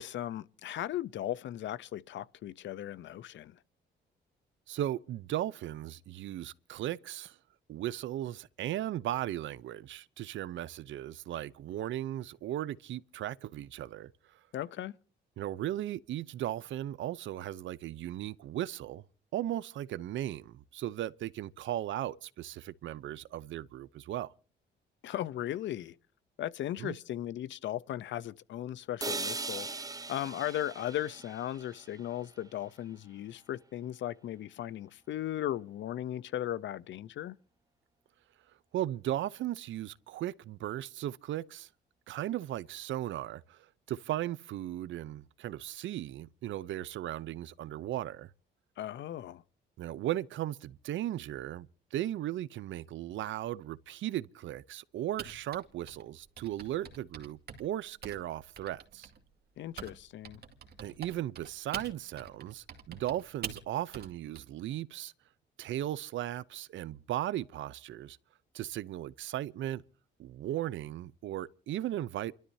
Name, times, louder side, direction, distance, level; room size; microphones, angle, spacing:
voice 1, 0.0-3.6 14.5-15.0 25.0-25.9 26.4-29.7 30.1-37.4 48.8-49.4 59.6-60.4, left 12 dB, 70° left, 0.7 m, -37 dB
voice 2, 4.7-7.4 7.7-14.1 15.4-19.0 19.3-24.3 26.8-27.0 38.7-41.7 42.1-48.3 49.8-59.1 60.8-65.1 65.6-68.2 68.5-69.8 70.2-72.3, right 13 dB, 75° right, 0.7 m, -37 dB
sound 1, 29.0-33.0, right 3 dB, 20° right, 0.7 m, -40 dB
Typing, 55.2-60.0 60.2-64.4, right 7 dB, 55° right, 2.3 m, -45 dB
29.0 x 12.5 x 2.7 m
cardioid pair, 90°, 20 cm